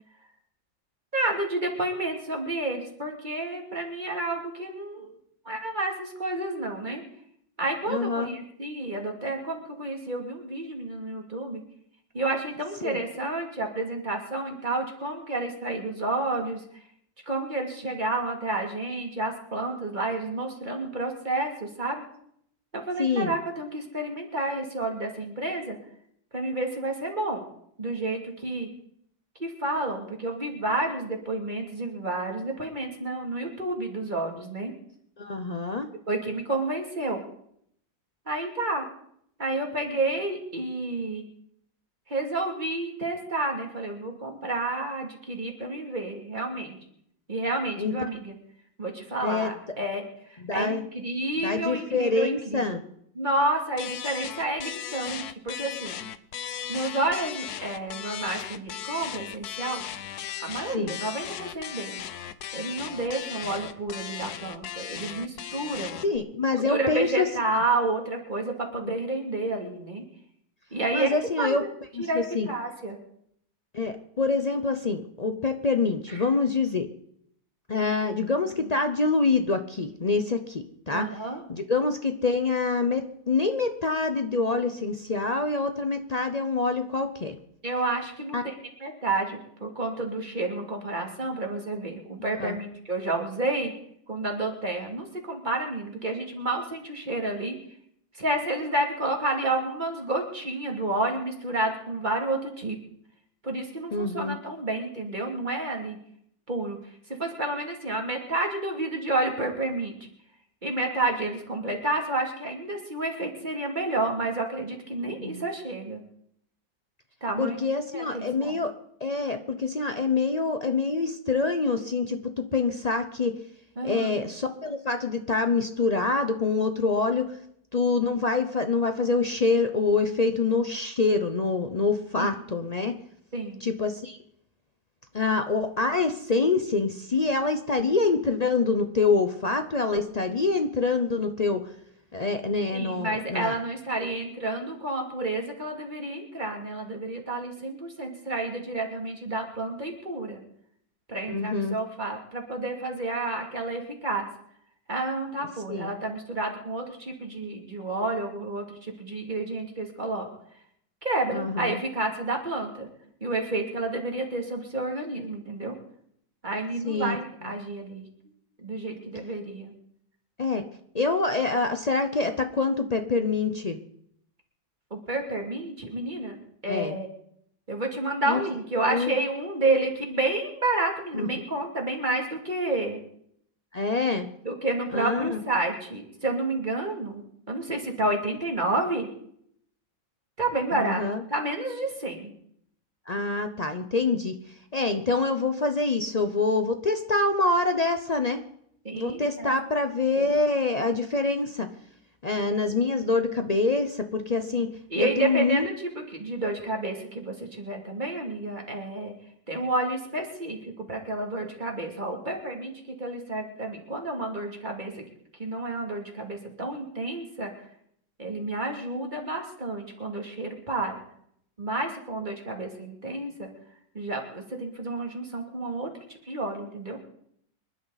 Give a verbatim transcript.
Nada de depoimento sobre eles, porque para mim era algo que não era lá essas coisas não, né? Aí quando eu Aham. conheci a Doterra, como que eu conheci? Eu vi um vídeo menino, no YouTube e eu achei tão Sim. interessante a apresentação e tal, de como que era extraído os óleos, de como que eles chegavam até a gente, as plantas lá, eles mostrando o processo, sabe? Eu falei, caraca, eu Sim. tenho que experimentar esse óleo dessa empresa para me ver se vai ser bom, do jeito que que falam, porque eu vi vários depoimentos e vários depoimentos no, no YouTube dos óleos, né? Aham. Foi que me convenceu. Aí tá. Aí eu peguei e resolvi testar, né? Falei, eu vou comprar, adquirir para me ver, realmente. E realmente, viu, Então, amiga? Vou te é, falar, t- é, é da, da incrível, incrível, incrível. diferença. Nossa, a diferença é gritante, porque assim, nos óleos é, normais que a gente compra, essencial, a maioria, Sim. noventa por cento deles, eles não deixam o óleo puro ali da planta, eles misturam Sim, mas eu gordura penso assim, vegetal, outra coisa para poder render ali, né? E aí mas é que assim, ó, eu pode tirar penso a assim, eficácia. é, por exemplo, assim, o peppermint, vamos dizer. Ah, digamos que está diluído aqui, nesse aqui, tá? Aham. Digamos que tenha me- nem metade de óleo essencial e a outra metade é um óleo qualquer. Eu acho que não Ah, tem nem metade, por conta do cheiro, uma comparação, para você ver. O ah, peppermint que eu já usei com o da Doterra, não se compara, menino, porque a gente mal sente o cheiro ali. Se, é, se eles devem colocar ali algumas gotinhas do óleo misturado com vários outros tipos. Por isso que não funciona uhum, tão bem, entendeu? Não é ali puro. Se fosse pelo menos assim, a metade do vidro de óleo peppermint e metade eles completassem, eu acho que ainda assim o efeito seria melhor, mas eu acredito que nem isso chega. Tamanho porque assim, é ó, que é eles meio, são. é, porque assim, ó, é meio, é meio estranho, assim, tipo, tu pensar que é, Aham. só pelo fato de estar misturado com outro óleo, tu não vai, fa- não vai fazer o cheiro, o efeito no cheiro, no, no Sim, olfato, né? sim. Tipo assim, a, o- a essência em si, ela estaria entrando no teu olfato, ela estaria entrando no teu, é, né, Sim, mas no, ela na, não estaria entrando com a pureza que ela deveria entrar, né? Ela deveria estar ali cem por cento extraída diretamente da planta e pura, para entrar no seu uhum, olfato, para poder fazer a, aquela eficácia. Ela não está pura, ela sim, está misturada com outro tipo de, de óleo ou outro tipo de ingrediente que eles colocam. Quebra a aham, eficácia da planta e o efeito que ela deveria ter sobre o seu organismo, entendeu? Aí ele não vai sim. agir ali do jeito que deveria. É, eu, é, ah, será que é, tá quanto o peppermint? O Peppermint, menina, É, é, eu vou te mandar o link. Eu achei então, um dele aqui bem barato, menina, bem hum, conta, bem mais do que é, do que no próprio ah, site. Se eu não me engano, eu não sei se tá oitenta e nove, tá bem barato, aham. tá menos de cem. Ah, tá, entendi. É, então eu vou fazer isso, eu vou, vou testar uma hora dessa, né? Vou Sim, testar para ver a diferença, é, nas minhas dores de cabeça, porque assim, e eu aí, tenho dependendo muito. do tipo que- de dor de cabeça que você tiver também, amiga, é, tem um óleo específico para aquela dor de cabeça. Ó, o Peppermint, o que que ele serve para mim? Quando é uma dor de cabeça que, que não é uma dor de cabeça tão intensa, ele me ajuda bastante quando o cheiro para. Mas se for uma dor de cabeça intensa, já você tem que fazer uma junção com um outro tipo de óleo, entendeu?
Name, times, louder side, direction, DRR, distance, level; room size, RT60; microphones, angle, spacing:
voice 1, 1.1-5.1 5.4-7.0 7.6-11.6 12.1-16.6 17.3-22.0 22.7-25.8 26.3-27.4 27.8-28.7 29.4-34.7 36.1-37.2 38.3-38.8 39.4-41.2 42.1-46.8 47.3-48.4 48.8-50.0 50.3-52.8 53.1-56.0 56.7-59.8 60.4-62.0 62.5-66.0 66.5-70.0 70.7-71.7 72.0-73.0 76.1-76.2 78.6-78.7 80.9-81.4 87.6-93.7 94.1-97.5 98.2-102.8 103.4-106.0 106.5-106.8 107.2-110.0 110.6-116.0 117.2-117.6 117.9-118.6 123.8-124.2 132.2-132.3 133.3-133.6 142.7-150.4 151.1-154.3 154.9-160.3 161.0-162.9 163.2-165.7 166.4-168.1 168.6-169.7 174.9-176.4 176.6-177.1 177.7-183.0 184.4-189.1 190.4-191.0 191.3-192.3 198.8-199.5 200.2-200.3 204.5-204.6 204.9-209.1 209.5-212.7 213.0-215.0 215.4-217.5 218.2-221.0 221.6-223.5 223.9-225.9 226.3-227.0, right 2 dB, 25° right, 1 dB, 2.7 m, -30 dB
voice 2, 7.9-8.4 12.8-13.0 23.0-23.4 35.2-35.9 47.8-47.9 49.2-49.5 50.4-50.8 51.4-52.8 60.7-61.0 66.0-67.3 67.5-67.6 68.8-68.9 70.9-71.6 71.9-72.5 73.7-76.9 77.7-81.2 81.5-87.4 88.3-88.4 92.4-92.6 103.9-104.4 115.0-115.4 117.4-118.7 119.0-122.2 122.5-123.3 123.8-127.3 127.7-132.9 133.6-134.2 135.1-141.6 142.1-143.6 151.3-151.8 155.7-155.9 161.3-161.8 166.8-167.2 170.4-170.6 170.9-173.8 176.7-177.0 178.3-178.4 178.9-179.2 181.1-181.3 183.7-184.3 184.9-185.4 190.7-191.2 193.1-194.3 194.7-198.4 199.0-201.7 202.2-204.7 205.0-205.7, left 3 dB, 85° left, 7 dB, 0.3 m, -26 dB
sound 1, 53.8-66.2, left 10 dB, 65° left, 1.1 m, -37 dB
26.0 x 11.5 x 4.1 m, 0.70 s
omnidirectional pair, 2.0 m